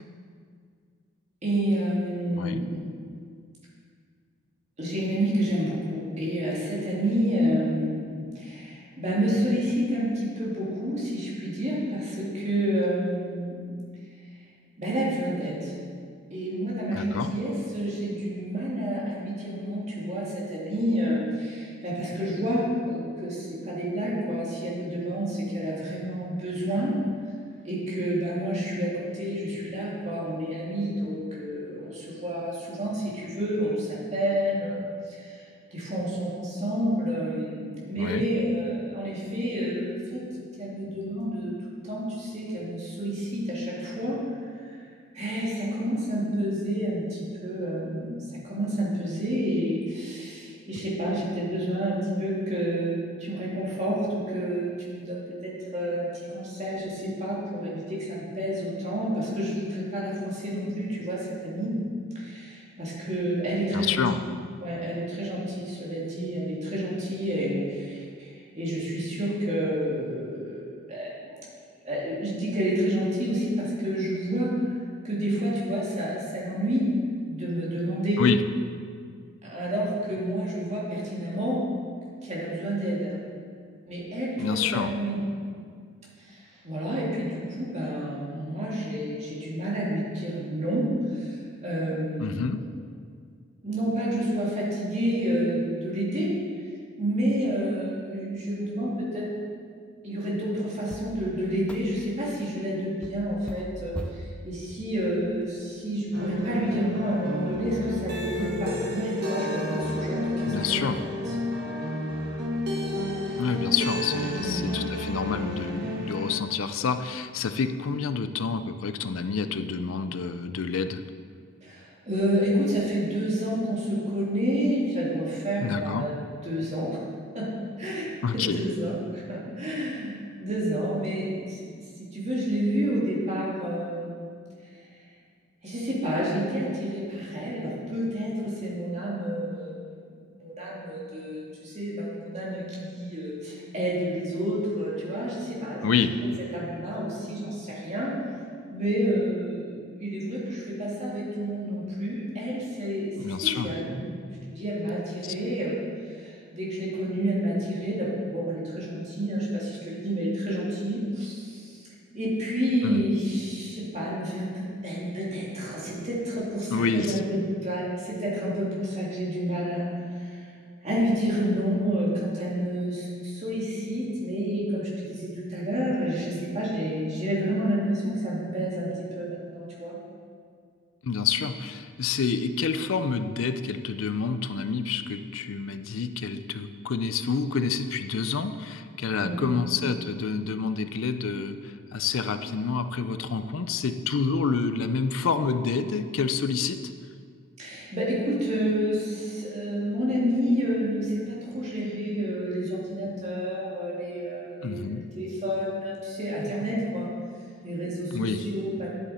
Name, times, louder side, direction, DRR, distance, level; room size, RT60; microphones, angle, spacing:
voice 1, 1.4-2.8 4.8-13.7 14.8-15.7 16.3-26.9 27.6-35.4 35.7-41.5 41.8-44.2 44.6-44.8 45.1-61.7 62.1-64.2 64.6-71.4 71.8-74.7 75.0-76.9 77.2-78.2 79.4-81.6 82.2-83.2 83.9-85.2 86.2-92.4 93.6-96.3 97.0-99.2 100.0-111.3 114.4-114.8 121.6-127.0 127.3-127.5 127.8-128.1 128.3-134.3 135.6-140.1 140.4-146.0 146.5-148.1 148.7-154.0 154.5-155.8 156.1-161.8 162.1-169.9 170.2-170.5 170.8-180.0 189.2-189.5 197.6-207.1 207.6-208.9, equal, 35° right, -6 dB, 2.4 m, -29 dB
voice 2, 16.9-17.3 38.0-38.3 63.7-64.2 78.2-78.4 84.4-84.9 92.2-92.6 110.5-111.0 113.4-121.0 125.6-126.1 128.2-128.6 145.8-146.1 153.2-153.7 155.2-155.3 162.8-163.0 166.7-167.2 181.0-196.8 204.6-205.1 208.1-208.4, left 5 dB, 85° left, 10 dB, 0.5 m, -28 dB
sound 1, 100.9-102.3 103.0-105.7 106.3-106.4 106.8-106.9 107.2-108.1, equal, 5° left, 0.4 m, -41 dB
sound 2, 106.1-116.3, left 1 dB, 50° right, 1.4 m, -31 dB
9.9 x 8.1 x 4.2 m, 2.1 s
head